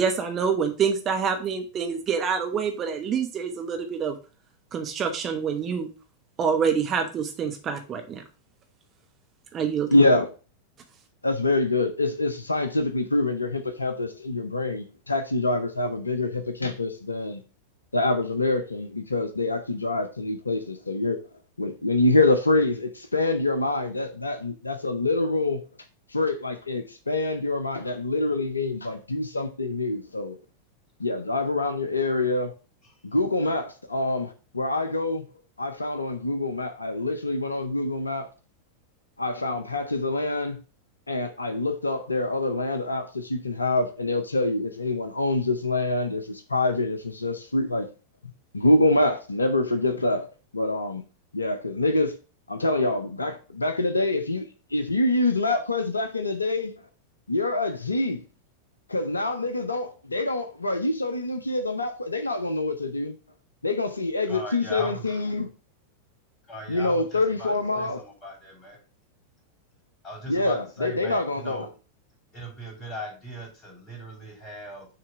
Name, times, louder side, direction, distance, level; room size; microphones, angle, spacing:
voice 1, 0.0-4.2 4.7-5.9 6.4-8.2 9.5-9.9, right 6 dB, 30° right, 1.0 m, -26 dB
voice 2, 9.9-10.3 11.2-17.4 17.9-21.2 21.6-25.6 26.1-30.4 31.0-32.5 33.0-35.2 35.6-38.3 39.2-40.6 41.1-47.9 48.5-50.3 50.5-51.0 51.3-52.2 52.5-56.7 57.3-58.2 58.9-63.1 63.6-65.5 66.7-68.0 70.3-71.7, left 2 dB, 80° left, 0.6 m, -25 dB
voice 3, 64.3-65.2 66.5-68.8 70.0-71.7 72.3-74.9, equal, 25° left, 3.6 m, -39 dB
6.7 x 3.4 x 6.0 m
figure-of-eight pair, 90°, 0 cm